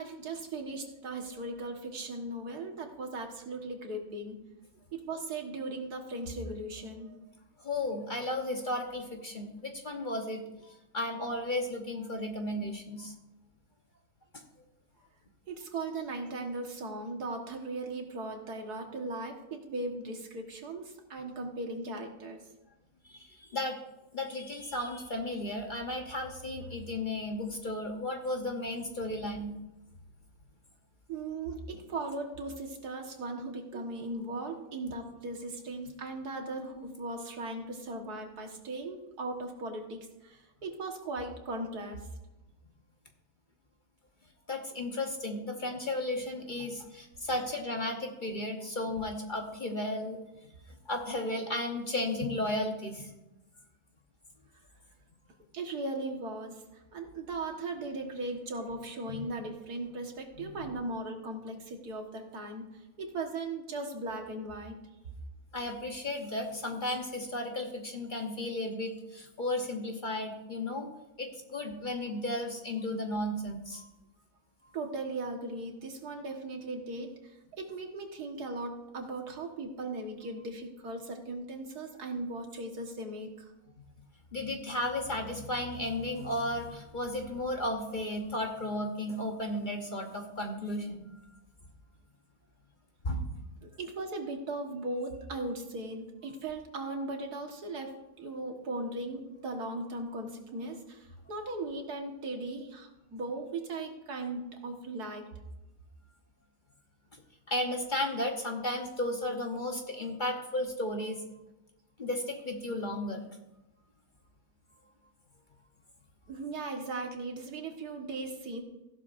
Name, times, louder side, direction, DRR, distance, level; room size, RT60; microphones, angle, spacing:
voice 1, 0.0-4.4 4.9-7.2 15.5-22.4 31.1-42.1 55.5-64.8 74.7-83.5 93.6-105.2 116.3-118.6, right 2 dB, 85° right, 2 dB, 2.1 m, -38 dB
voice 2, 7.6-13.1 21.2-21.3 23.0-23.8 24.1-29.5 33.7-33.8 44.5-50.5 50.9-53.1 59.1-59.2 60.4-60.5 65.5-70.9 71.2-73.9 84.3-91.1 93.0-93.4 107.5-111.2 112.0-113.2, left 1 dB, 35° left, 3 dB, 1.1 m, -34 dB
15.5 x 11.5 x 2.6 m, 0.97 s
omnidirectional pair, 1.6 m